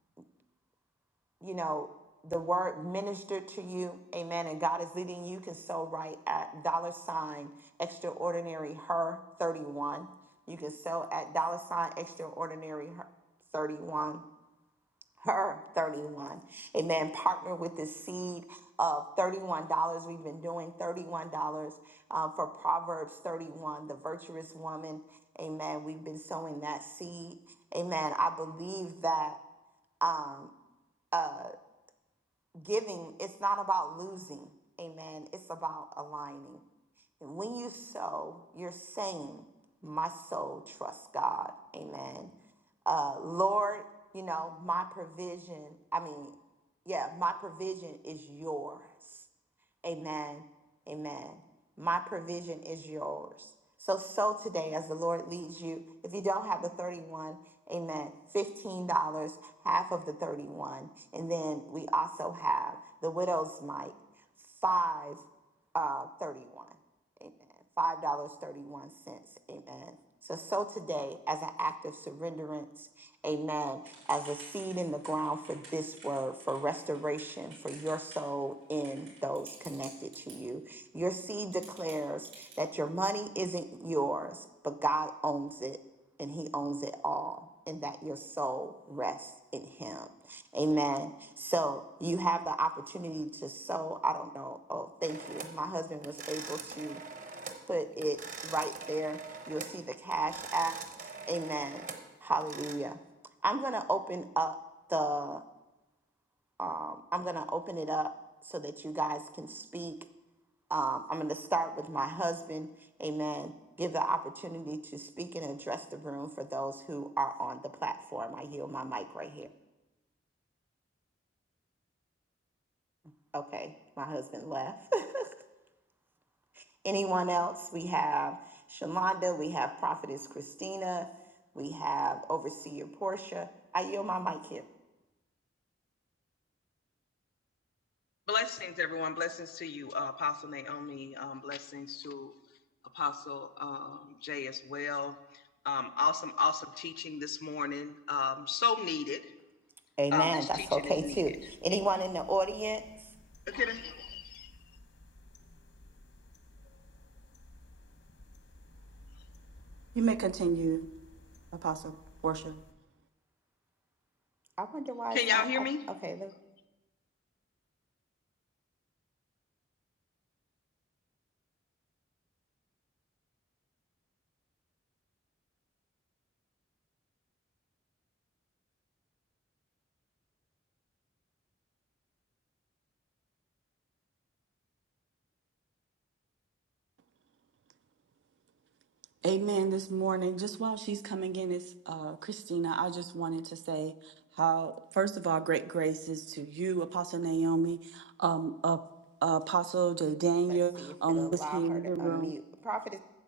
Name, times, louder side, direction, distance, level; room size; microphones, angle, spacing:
voice 1, 1.4-1.9 2.2-7.5 7.8-10.1 10.5-13.1 13.5-14.2 15.2-25.0 25.4-27.4 27.7-29.4 30.0-30.5 31.1-31.6 32.5-34.5 34.8-36.6 37.2-39.5 39.8-42.3 42.9-43.8 44.1-46.3 46.9-49.2 49.8-50.4 50.9-51.4 51.8-53.5 53.8-57.4 57.7-63.9 64.6-65.2 65.7-66.7 67.2-67.3 67.8-69.2 69.5-70.0 70.2-85.8 86.2-97.0 97.7-99.2 99.5-101.9 102.2-103.0 103.4-104.6 104.9-105.4 106.6-108.1 108.4-110.0 110.7-112.7 113.0-119.5 123.3-125.3 126.6-131.1 131.5-134.6 150.0-153.1 164.6-165.4 166.0-166.3 200.8-203.0, right 2 dB, 10° right, 0.4 m, -34 dB
Typing / Telephone, 73.8-80.4 81.2-81.3 81.5-82.5, right 4 dB, 90° right, 4.1 m, -51 dB
sound 1, 95.0-95.6 96.0-97.6 97.9-99.8 100.1-102.8, right 4 dB, 45° right, 0.9 m, -44 dB
voice 2, 138.3-142.3 142.9-149.3 150.1-151.2 153.5-154.5 165.1-165.8, left 6 dB, 55° left, 0.5 m, -33 dB
sound 2, 150.5-162.7, left 1 dB, 90° left, 1.1 m, -55 dB
voice 3, 159.9-160.9 161.5-162.6 189.2-198.8 199.2-202.4, right 6 dB, 75° right, 0.3 m, -31 dB
9.1 x 7.5 x 6.9 m
head